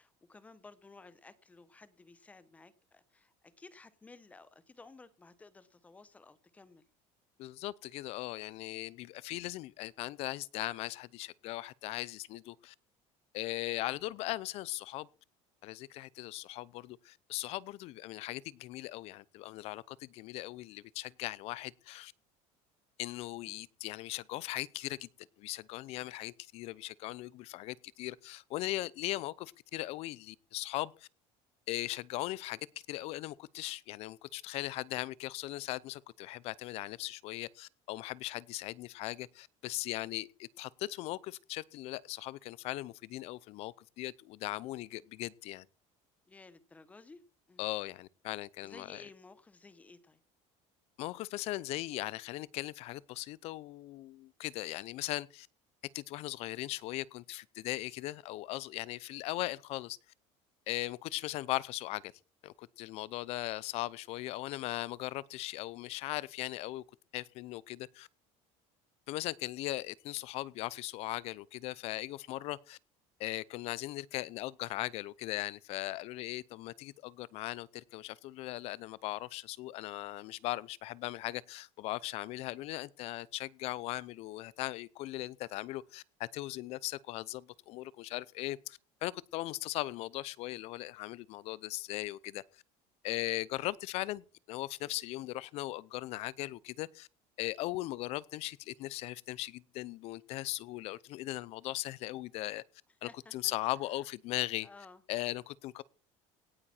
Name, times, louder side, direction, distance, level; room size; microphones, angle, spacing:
voice 1, 0.0-6.8 46.3-47.2 47.5-47.7 48.6-50.2 103.0-103.5 104.6-105.0, left 3 dB, 10° left, 0.9 m, -55 dB
voice 2, 7.4-12.7 13.3-15.1 15.6-22.1 23.0-25.1 25.4-31.1 31.7-45.6 47.6-49.0 51.0-55.5 55.9-60.0 60.7-62.1 62.4-66.8 67.1-68.1 69.1-72.8 73.2-92.6 93.0-97.1 97.4-102.6 103.0-104.7 105.1-105.8, left 17 dB, 50° left, 0.6 m, -39 dB
17.5 x 8.9 x 4.4 m
cardioid pair, 170°, 13 cm